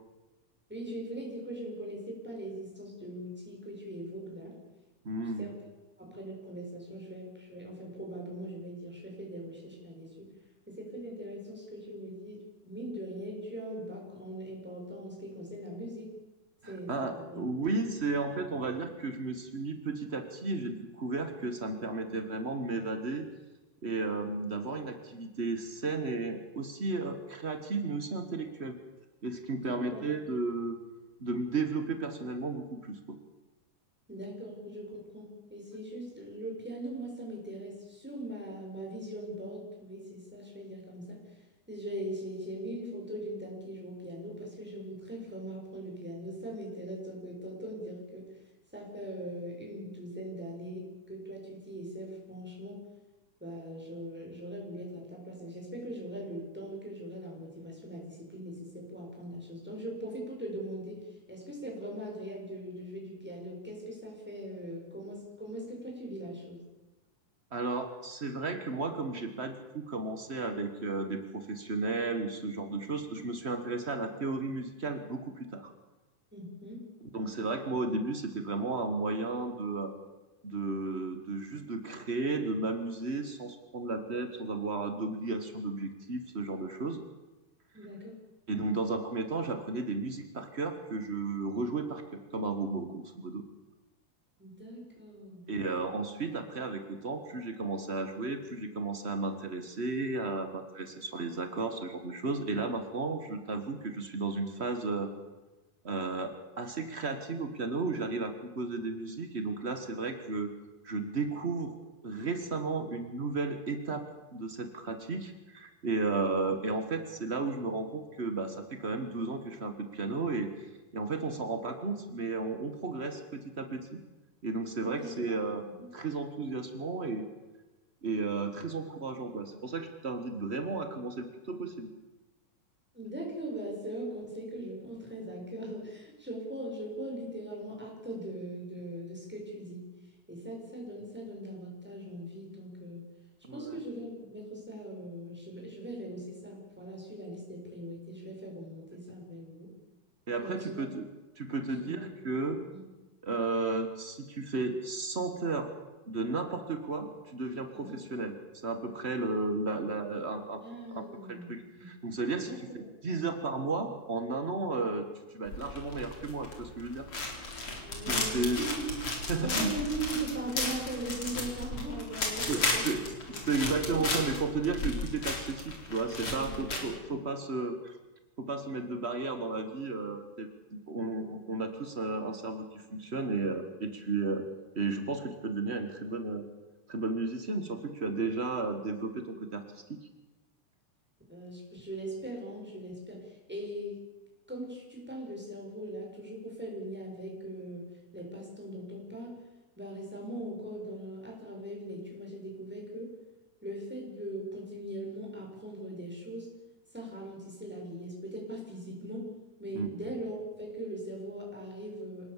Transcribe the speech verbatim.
Oui, je voulais dire que je ne connaissais pas l'existence de l'outil que tu évoques là. Hmm. Certes, après notre conversation, je vais, je vais- enfin probablement, je vais dire, je vais faire des recherches là-dessus. Mais c'est très intéressant ce que tu me dis. Mine de rien, tu as un background important en ce qui concerne la musique. C'est, c'est Ah, oui, c'est en fait, on va dire que je me suis mis petit à petit et j'ai découvert que ça me permettait vraiment de m'évader et euh, d'avoir une activité saine et aussi euh, créative, mais aussi intellectuelle. Et ce qui me permettait d'accord. de, de me développer personnellement beaucoup plus, quoi. D'accord, je comprends. Et c'est juste, le piano, moi, ça m'intéresse. Sur ma, ma vision board, oui, c'est ça, je vais dire comme ça. J'ai j'ai- j'ai mis une photo d'une dame qui joue au piano parce que je voudrais vraiment apprendre le piano. Ça m'intéresse donc de t'entendre dire que ça fait euh, une douzaine d'années que toi, tu t'y essaies. Franchement, bah, je- j'aurais voulu être à ta place. J'espère que j'aurai le temps, que j'aurai la motivation, la discipline nécessaire pour apprendre la chose. Donc, je profite pour te demander, est-ce que c'est vraiment agréable de, de jouer du piano? Qu'est-ce que ça fait? euh, comment, comment est-ce que toi, tu vis la chose? Alors, c'est vrai que moi, comme j'ai pas du tout commencé avec euh, des professionnels ou ce genre de choses, je me suis intéressé à la théorie musicale beaucoup plus tard. Mhm. Donc c'est vrai que moi au début c'était vraiment un moyen de, de, de juste de créer, de m'amuser sans se prendre la tête, sans avoir d'obligation, d'objectifs, ce genre de choses. D'accord. Et donc dans un premier temps j'apprenais des musiques par cœur que je rejouais par cœur, comme un robot grosso modo. D'accord. Et euh, ensuite, après, avec le temps, plus j'ai commencé à jouer, plus j'ai commencé à m'intéresser, à m'intéresser sur les accords, ce genre de choses. Et là, maintenant, je t'avoue que je suis dans une phase euh, euh, assez créative au piano où j'arrive à composer des musiques. Et donc là, c'est vrai que je, je découvre récemment une nouvelle étape de cette pratique. Et, euh, et en fait, c'est là où je me rends compte que bah, ça fait quand même douze ans que je fais un peu de piano. Et, et en fait, on s'en rend pas compte, mais on, on progresse petit à petit. Et donc, c'est vrai que c'est D'accord. euh, très enthousiasmant et, et euh, très encourageant, quoi. C'est pour ça que je t'invite vraiment à commencer le plus tôt possible. D'accord, bah, c'est un conseil que je prends très à cœur. Je prends, je prends littéralement acte de, de, de ce que tu dis. Et ça, ça donne, ça donne davantage envie. Donc, euh, je pense que Ouais. je vais mettre ça, euh, je vais, je vais rehausser ça, voilà, sur la liste des priorités. Je vais faire remonter ça vers vous. Et après, tu peux te, Franchement. tu peux te dire que euh, si tu fais cent heures de n'importe quoi, tu deviens Mhm. professionnel. C'est à peu près le, la, la- un, un- à peu près le Ah, truc. Donc, ça veut dire si tu fais d'accord. dix heures par mois, en un an, euh, tu, tu vas être largement meilleur que moi. Tu vois ce que je veux dire? Donc, Euh, c'est oui, si je dis que je parviens à faire les dix heures par mois, voilà, c'est c'est- ça. c'est exactement ça. Mais pour te dire que tout est accessible, tu vois, c'est pas, faut, faut, faut pas se, faut pas se mettre de barrières dans la vie. euh, t'es- on, on a tous un, un cerveau qui fonctionne et, euh, et tu es, euh, et je pense que tu peux devenir une très bonne, euh, très bonne musicienne, surtout que tu as déjà euh, développé ton côté artistique. Euh, je je l'espère, hein, je l'espère. Et comme tu, tu parles de cerveau, là, toujours pour faire le lien avec euh, les passe-temps dont on parle, bah, récemment encore, dans, à travers une lecture, moi, j'ai découvert que le fait de continuellement apprendre des choses, ça ralentissait la vieillesse. Peut-être pas physiquement, mais Mm. dès lors, fait que le cerveau arrive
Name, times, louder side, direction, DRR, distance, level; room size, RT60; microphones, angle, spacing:
voice 1, 0.7-4.6 5.4-5.5 6.0-10.3 10.7-16.1 16.7-17.4 29.6-30.1 34.1-41.2 41.7-48.3 48.7-52.8 53.4-66.6 76.3-76.9 87.7-88.2 94.4-95.5 124.8-125.4 125.6-125.7 132.9-139.8 140.3-143.0 143.5-149.7 150.4-150.9 151.8-152.1 152.7-152.8 157.7-158.0 160.6-161.5 161.8-162.0 162.3-162.6 167.8-168.9 169.2-173.0 173.3-173.4 173.9-174.0 174.8-175.0 176.4-177.2 191.3-194.0 194.5-197.9 198.1-199.4 199.8-203.2 203.6-206.5 206.9-209.3 209.6-212.3, right 1 dB, 5° right, -1 dB, 7.2 m, -40 dB
voice 2, 5.0-5.5 16.6-23.3 23.8-28.8 29.2-30.8 31.2-33.2 67.5-75.7 77.0-79.9 80.4-87.0 88.5-93.4 95.5-105.1 105.8-110.5 110.8-111.7 112.0-114.1 114.3-124.0 124.4-125.6 125.9-127.3 128.0-131.9 143.4-143.8 150.3-151.0 151.3-152.6 153.2-155.7 156.1-158.3 158.6-160.6 160.9-161.0 161.3-165.1 165.3-167.1 168.1-168.6 169.3-169.7 172.5-172.6 172.8-173.0 173.4-178.0 178.4-184.5 184.7-186.4 186.9-190.0 209.7-209.9, right 3 dB, 70° right, 7 dB, 0.6 m, -34 dB
sound 1, 165.5-176.8, left 2 dB, 40° left, 4.7 m, -34 dB
26.5 x 19.0 x 7.3 m, 1.1 s
omnidirectional pair, 3.8 m